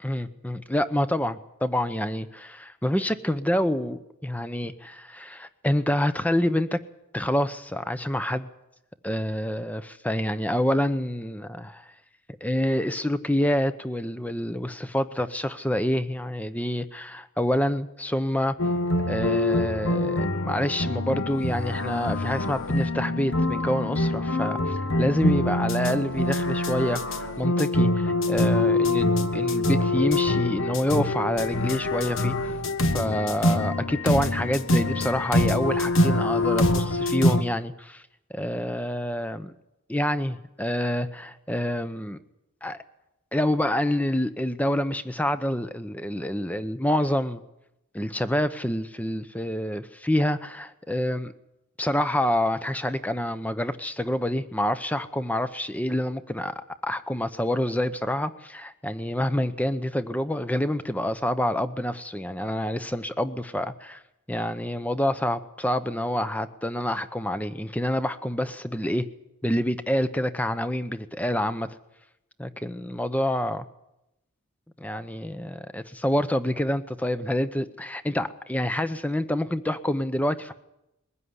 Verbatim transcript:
إمم، إمم. لأ، ما طبعًا، طبعًا يعني ما فيش شَك في ده، ويعني أنت هتخلّي بنتك ت خلاص عايشة مع حد، آآ، فيعني أولًا آآ، السلوكيات وال وال والصفات بتاعة الشخص ده إيه، يعني دي أولًا، ثم آآ، معلش ما برضه يعني إحنا في حاجة اسمها بنفتح بيت، بنكوّن أسرة، فلازم يبقى على الأقل في دخل شوية منطقي، آآ، إن إن البيت يمشي، إن هو يقف على رجليه شوية فيه. فأكيد طبعًا حاجات زي دي بصراحة هي أول حاجتين أقدر أبُص فيهم يعني. آمم، يعني آآ، آمم، أ لو بقى ال ال الدولة مش مساعدة ال ال ال ال المعظم الشباب في ال في ال في فيها، آمم، بصراحة ما اضحكش عليك، أنا ما جرّبتش التجربة دي، ما أعرفش أحكُم، ما أعرفش إيه اللي أنا ممكن أ أحكُم أتصوّره إزاي بصراحة. يعني مهمًا كان دي تجربة غالبًا بتبقى صعبة على الأب نَفْسه، يعني أنا لسه مش أب، ف يعني الموضوع صعب، صعب إن هو حتى إن أنا أحكُم عليه، يمكن أنا باحكُم بس بالإيه، باللي بيتقال كده كعناوين بتتقال عامةً، لكن الموضوع يعني أنت تصوّرته قبل كده أنت طيب، هل أنت أنت يعني حاسس إن أنت ممكن تحكُم من دلوقتي ف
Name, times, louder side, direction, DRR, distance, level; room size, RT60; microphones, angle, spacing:
voice 1, 0.0-6.8 7.1-8.5 9.0-11.9 12.4-18.6 19.1-27.0 27.4-32.3 32.9-38.0 38.3-39.5 39.9-42.2 42.6-42.8 43.3-47.4 47.9-51.3 51.8-64.0 64.3-69.1 69.4-71.7 72.4-73.6 74.8-80.5, left 1 dB, 5° left, 12 dB, 0.8 m, -27 dB
sound 1, 18.6-37.4, left 1 dB, 65° left, 1.4 m, -25 dB
21.5 x 15.5 x 9.8 m, 0.89 s
head